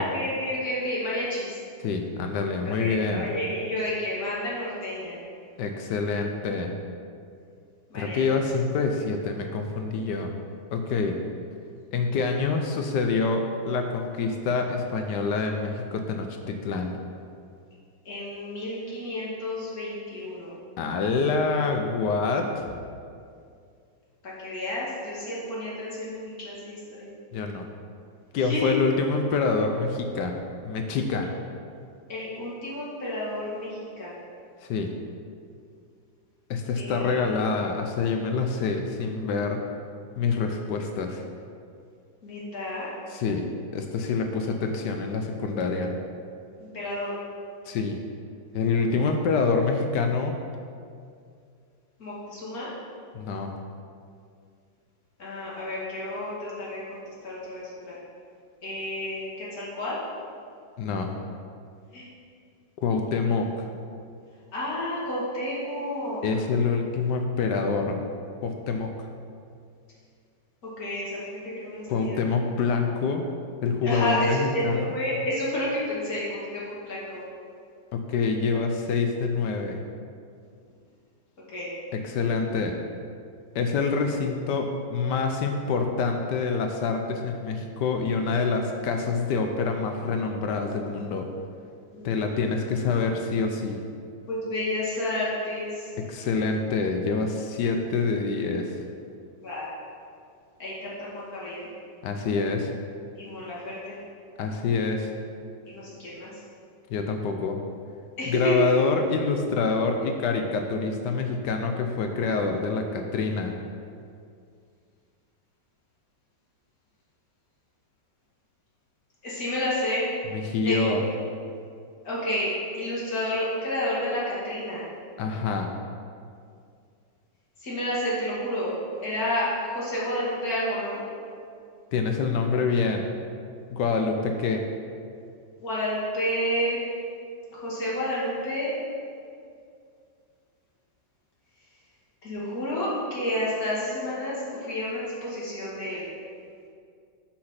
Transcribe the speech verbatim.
ok, ok, ok, mariachis. Sí, ándale, muy bien. Perfecto. Y yo de que banda norteña. Excelente. Creo que Vale. lleva cinco de siete, me confundí yo. Ok. ¿En qué año sucedió la conquista española de México Tenochtitlán? En mil quinientos veintiuno. ¡Hala! ¿What? Para que veas, yo sí ponía atención en mi clase de historia. Yo no. ¿Quién fue el último emperador mexica? Mexica. El último emperador mexica. Sí. Esta está regalada. O sea, yo me la sé sin ver mis respuestas. Neta, Sí, esta sí le puse atención en la secundaria. emperador Sí. El último emperador mexicano, Moctezuma. no. Ah, a ver, quiero tratar de contestar otra vez otra. Eh, Quetzalcóatl. No. Cuauhtémoc Ah, Cuauhtémoc. es el último emperador. Cuauhtémoc. Ok, esa fíjate que no me sabía. Cuauhtémoc Blanco, el Ajá, jugador eso, eso mexicano. fue, eso fue lo que pensé, Cuauhtémoc Blanco. Ok, lleva seis de nueve. Ok. Excelente. Es el recinto más importante de las artes en México y una de las casas de ópera más renombradas del mundo. Te la tienes que saber sí o sí. Pues Bellas Artes. Excelente, llevas siete de diez. Va, ahí canta Juan Gabriel Así es, y Mon Laferte así es. y no sé quién más. Yo tampoco. Grabador, ilustrador y caricaturista mexicano que fue creador de la Catrina. Sí me la sé. Eh, Mejilloa. ok, ilustrador, creador de la Catrina. Ajá. Sí me la sé, te lo juro. Era José Guadalupe algo, ¿no? Tienes el nombre bien. Guadalupe, ¿qué? Guadalupe, José Guadalupe, te lo juro que hasta hace semanas fui a una exposición de él.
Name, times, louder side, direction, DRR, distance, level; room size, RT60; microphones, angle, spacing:
voice 1, 0.0-1.6 2.6-5.2 7.9-8.2 18.1-20.5 24.2-27.1 28.4-28.7 32.1-34.1 36.8-37.4 42.2-42.9 46.6-47.2 52.0-52.7 55.2-58.0 58.6-60.0 61.9-62.0 64.5-66.2 70.6-72.2 73.8-77.2 81.5-81.7 91.9-92.7 94.3-95.9 99.4-99.7 100.6-101.7 103.1-104.0 105.6-106.3 108.2-108.6 119.2-120.1 120.6-121.1 122.0-124.8 127.6-128.7 129.0-131.0 135.6-136.8 137.5-138.7 142.2-146.1, left 1 dB, 50° left, -7 dB, 2.5 m, -30 dB
voice 2, 1.8-3.3 5.6-6.7 7.9-10.3 10.7-11.2 11.9-17.0 20.8-22.6 27.3-27.7 28.3-30.4 30.6-31.3 34.6-34.9 36.5-39.6 40.2-41.2 43.1-43.5 43.7-45.9 47.6-48.0 48.5-50.4 53.1-53.5 60.8-61.1 62.8-63.7 66.2-68.0 68.4-69.1 71.9-73.3 73.6-74.9 77.9-79.8 81.9-82.8 83.5-91.3 92.0-93.8 96.0-98.8 102.0-102.7 104.4-105.1 106.9-107.6 108.3-113.6 120.3-121.0 125.2-125.7 131.9-133.1 133.7-134.6, left 4 dB, 70° left, 4 dB, 1.2 m, -26 dB
6.4 x 5.9 x 5.8 m, 2.3 s
omnidirectional pair, 2.0 m